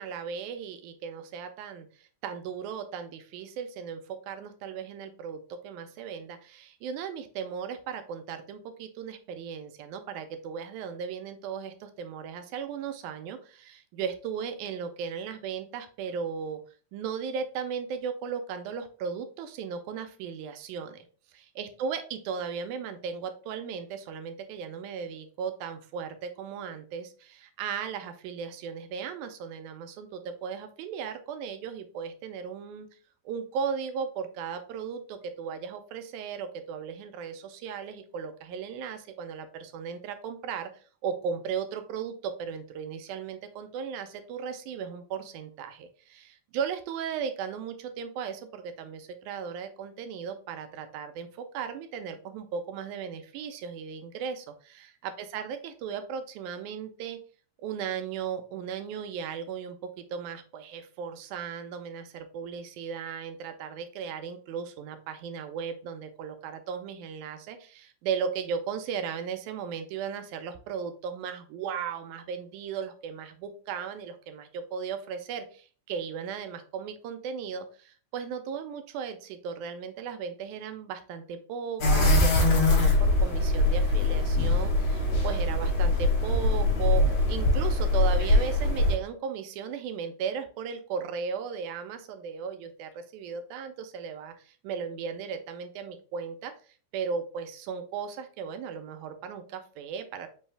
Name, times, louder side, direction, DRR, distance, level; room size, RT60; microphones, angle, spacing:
voice 1, 0.0-16.6 16.9-21.0 21.6-32.9 33.3-40.7 41.0-57.2 57.6-87.0 87.3-96.5 96.9-100.3, right 6 dB, 80° right, 8 dB, 1.9 m, -36 dB
sound 1, 81.8-89.0, left 2 dB, 55° left, 2.4 m, -23 dB
5.4 x 2.7 x 3.2 m, 0.40 s
omnidirectional pair, 3.6 m